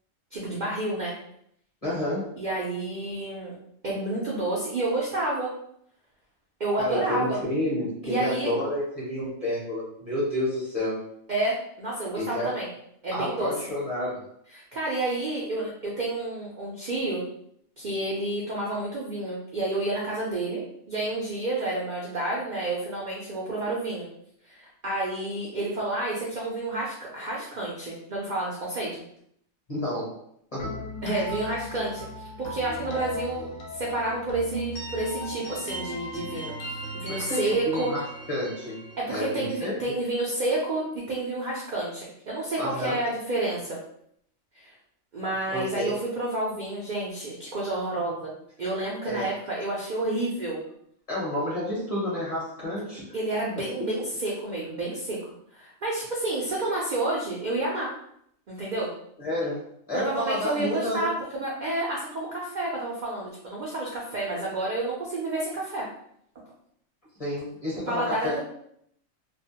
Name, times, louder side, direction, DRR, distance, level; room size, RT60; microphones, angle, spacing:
voice 1, 0.3-1.2 2.4-3.6 3.8-5.5 6.6-7.4 8.0-8.5 11.3-12.7 13.0-13.5 14.5-17.2 17.8-20.6 20.9-24.1 24.4-29.0 31.0-33.5 33.7-38.0 39.0-43.8 44.5-44.7 45.1-50.6 53.1-55.2 55.5-57.9 58.5-58.9 59.9-61.1 61.4-65.9 67.9-68.4, right 2 dB, 65° right, -4 dB, 0.4 m, -30 dB
voice 2, 1.8-2.3 6.8-11.0 12.1-12.5 13.1-14.2 29.7-30.1 30.5-30.8 37.1-38.8 39.1-39.7 42.6-43.0 45.5-45.9 49.0-49.3 51.1-53.2 53.6-53.9 59.2-59.6 59.9-61.1 67.2-68.4, left 1 dB, 35° left, -7 dB, 0.7 m, -30 dB
sound 1, 30.6-40.4, equal, 65° left, 0.9 m, -37 dB
2.4 x 2.1 x 2.8 m, 0.70 s
omnidirectional pair, 1.4 m